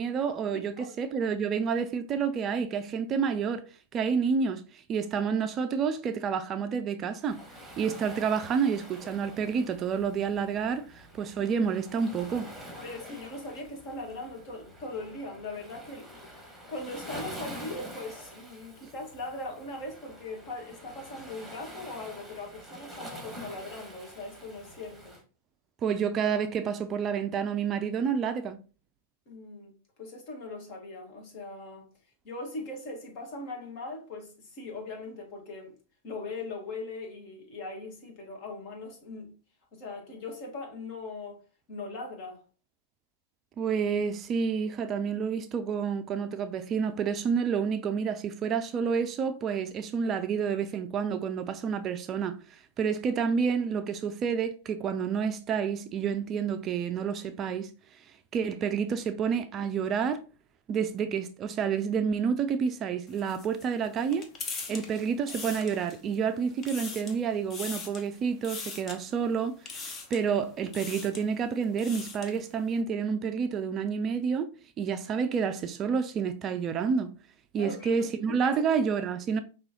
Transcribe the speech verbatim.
miedo o yo qué sé, pero yo vengo a decirte lo que hay, que hay gente mayor, que hay niños y estamos nosotros que trabajamos desde casa. Y estar trabajando y escuchando al perrito todos los días ladrar, pues oye, molesta un poco. Pero si yo no sabía que está ladrando to- todo el día, la verdad que cuando estamos aquí, pues mm, quizás ladra una vez porque pa- está pasando un rato o algo, pero la persona tampoco está ladrando, o sea, esto no es cierto. Pues yo cada vez que paso por la ventana mi marido nos ladra. Mm, Pues esto no lo sabía, o sea, yo sí que sé, si pasa un animal, pues sí, obviamente, porque lo ve, lo huele y, y ahí sí, pero a humanos, mm, o sea, que yo sepa, no, no ladra. Pues sí, hija, también lo he visto con, con otros vecinos, pero eso no es lo único. Mira, si fuera solo eso, pues es un ladrido de vez en cuando, cuando pasa una persona. Pero es que también lo que sucede, que cuando no estáis, y yo entiendo que no lo sepáis, que el perrito se pone a llorar desde que, o sea, desde el minuto que pisáis la puerta de la calle, el perrito se pone a llorar. Y yo al principio lo entendía, digo, bueno, pobrecito, se queda solo. Pero el perrito tiene que aprender. Mis padres también tienen un perrito de un año y medio y ya sabe quedarse solo sin estar llorando. Y es Claro, que si no ladra, llora. Si no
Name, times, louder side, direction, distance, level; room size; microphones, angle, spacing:
voice 1, 0.0-3.6 3.9-7.4 7.8-12.5 25.8-28.6 43.6-57.7 58.0-58.1 58.3-60.2 60.7-64.3 64.7-74.5 74.8-77.1 77.5-79.4, right 6 dB, 30° right, 0.4 m, -29 dB
Waves surf, 7.2-25.2, equal, ahead, 1.6 m, -46 dB
voice 2, 12.8-16.1 16.7-25.2 29.3-29.7 30.0-31.9 32.2-35.7 36.0-39.3 39.7-41.4 41.7-42.4 64.7-64.9 77.6-78.1 78.4-78.6, left 2 dB, 45° left, 1.6 m, -40 dB
sound 1, 63.1-66.2 66.5-67.2 67.5-68.1 68.4-69.0 69.7-70.3 70.7-71.3 71.6-72.4, left 4 dB, 25° left, 0.8 m, -40 dB
5.3 x 3.1 x 2.9 m
figure-of-eight pair, 100°, 0 cm